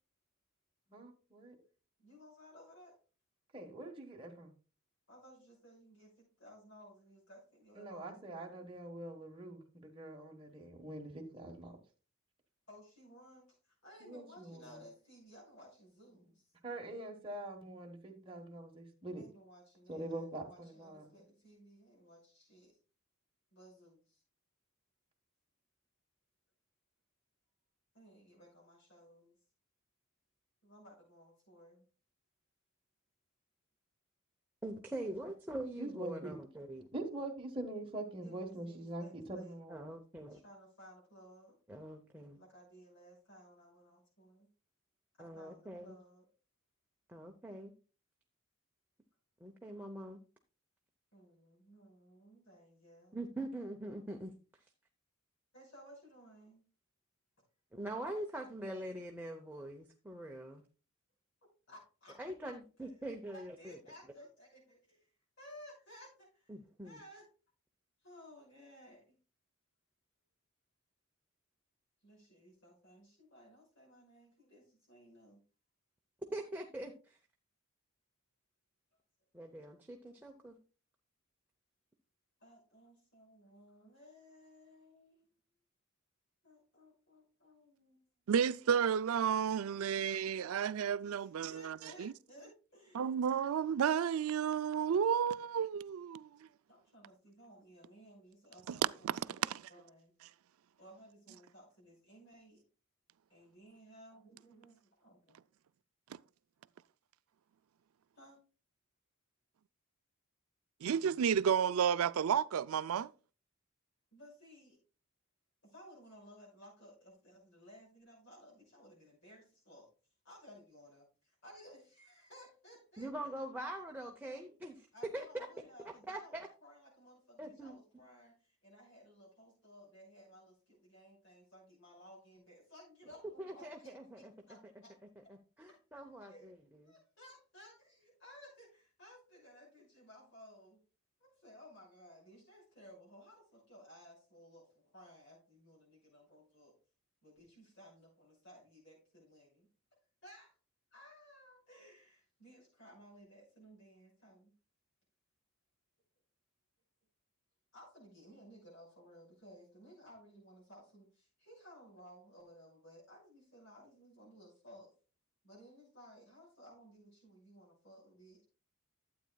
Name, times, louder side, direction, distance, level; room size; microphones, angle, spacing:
voice 1, 0.9-1.6 3.5-4.5 7.8-11.8 14.0-14.8 16.6-19.2 19.9-21.1 35.8-36.4 36.9-39.9, right 2 dB, 25° right, 1.3 m, -44 dB
voice 2, 2.0-3.0 5.1-8.1 12.7-16.4 19.2-22.8 23.5-24.2 27.9-29.4 30.6-31.9 38.2-39.6 40.3-41.6 42.4-44.5 45.2-46.3 51.1-53.2 55.5-56.6 61.7-62.2 62.5-65.1 65.4-66.5 66.8-67.3 68.0-69.1 72.0-75.4 82.4-85.3 86.4-88.0 91.2-93.1 96.7-100.1 100.8-102.6 103.3-105.3 108.2-108.4 114.1-114.8 115.6-119.9 120.2-123.3 124.9-135.0 136.2-136.5 136.8-140.8 141.2-146.7 147.2-149.7 150.2-150.5 150.9-154.5 157.7-164.9 165.4-168.4, equal, 60° left, 5.8 m, -58 dB
voice 3, 34.6-36.9 39.7-40.4 41.7-42.4 45.2-46.0 47.1-47.7 49.4-50.2 53.1-54.3 57.7-60.6 62.2-63.8 66.5-67.0 76.3-77.2 79.3-80.6 123.0-124.9 125.1-125.5 126.1-126.5 127.4-127.8 133.4-134.2 135.3-136.9, right 1 dB, 10° right, 0.7 m, -43 dB
voice 4, 88.3-92.1 92.9-96.3 98.7-99.6 110.8-113.1, right 8 dB, 75° right, 0.4 m, -32 dB
12.0 x 8.4 x 2.3 m
head